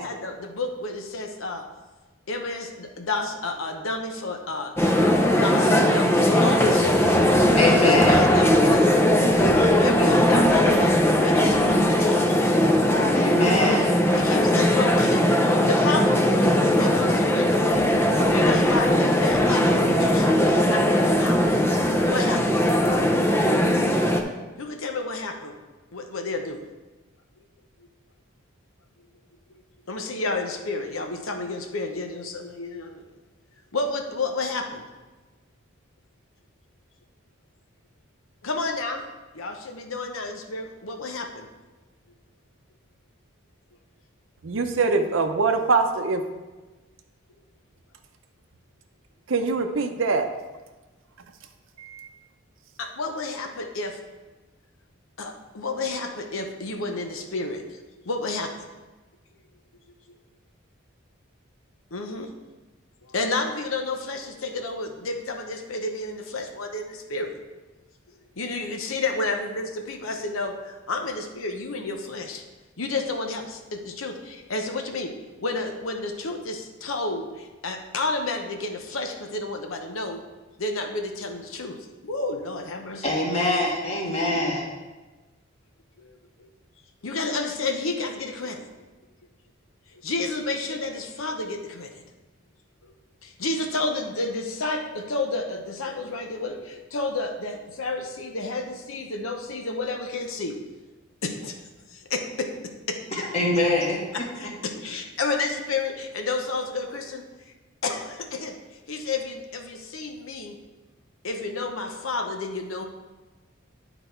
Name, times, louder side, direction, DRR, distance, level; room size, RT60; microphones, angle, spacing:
voice 1, 0.0-1.6 2.3-7.0 7.8-9.0 9.8-12.2 14.1-17.7 18.2-21.4 22.0-22.6 24.6-25.5 25.9-26.6 29.9-33.0 33.7-34.8 38.4-39.0 39.3-41.5 52.8-54.0 55.2-57.8 58.0-58.7 61.9-62.3 63.1-67.3 68.1-72.4 72.8-75.1 75.4-80.2 80.6-81.8 82.0-83.3 86.0-86.5 87.0-88.7 89.9-92.0 93.2-100.6 101.2-101.6 101.9-102.5 102.9-103.0 104.1-107.5 107.8-110.6 111.2-112.8, left 3 dB, 75° left, 4 dB, 0.8 m, -31 dB
sound 1, 4.8-24.2, left 1 dB, 10° left, 0.5 m, -19 dB
voice 2, 7.5-8.2 13.1-13.9 83.0-84.6 103.2-104.0, left 2 dB, 30° left, -2 dB, 1.4 m, -23 dB
voice 3, 44.4-46.2 49.3-50.3 51.8-52.1, right 4 dB, 65° right, 6 dB, 0.6 m, -23 dB
10.0 x 4.0 x 4.5 m, 1.2 s
head